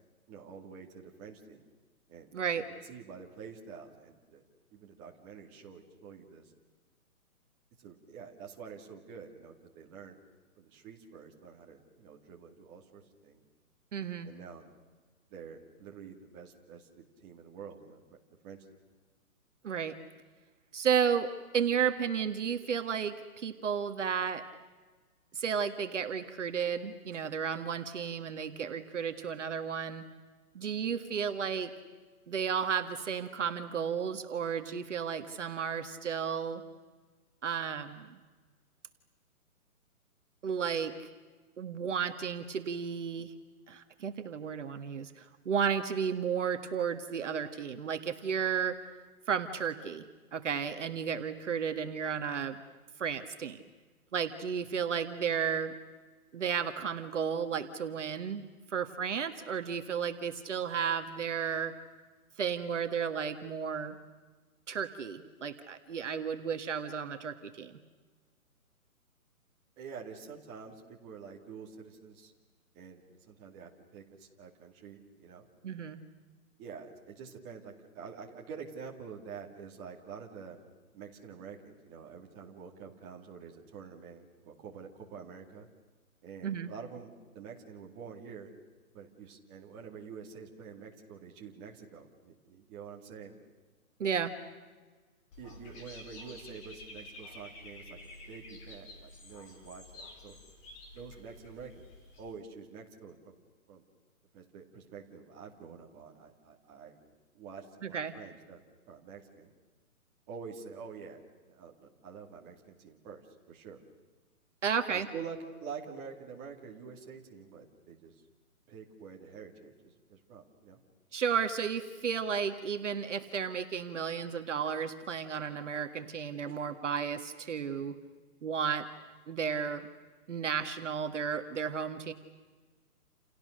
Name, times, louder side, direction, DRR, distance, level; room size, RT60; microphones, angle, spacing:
voice 1, 0.3-1.6 2.1-4.4 4.7-6.5 7.8-10.2 10.6-13.4 14.2-14.7 15.3-18.0 18.4-18.6 27.1-27.3 54.7-54.8 69.8-72.3 72.7-75.5 76.6-80.6 80.9-85.7 86.2-88.5 88.9-93.4 95.4-98.0 98.3-100.4 100.9-101.9 102.2-103.4 103.7-103.8 104.3-107.0 107.3-109.5 110.3-111.2 111.5-113.8 114.9-118.2 118.7-120.8 126.5-126.6, right 6 dB, 15° right, -1 dB, 2.4 m, -47 dB
voice 2, 2.3-2.6 13.9-14.3 19.6-20.0 20.7-24.4 25.3-30.0 30.6-31.7 32.3-36.6 37.4-38.2 40.4-41.1 41.6-43.3 43.7-48.8 49.3-52.6 53.0-53.6 54.1-55.8 56.3-58.4 58.7-61.7 62.4-64.0 64.7-67.8 75.6-76.0 86.4-86.7 94.0-94.3 107.8-108.1 114.6-115.1 121.1-128.0 128.4-128.9 129.3-129.9 130.3-132.1, right 7 dB, 55° right, 7 dB, 1.7 m, -33 dB
Dog / Bird, 95.3-102.3, left 2 dB, 20° left, 3.7 m, -50 dB
29.5 x 29.5 x 6.6 m, 1.4 s
hypercardioid pair, 165°, 44 cm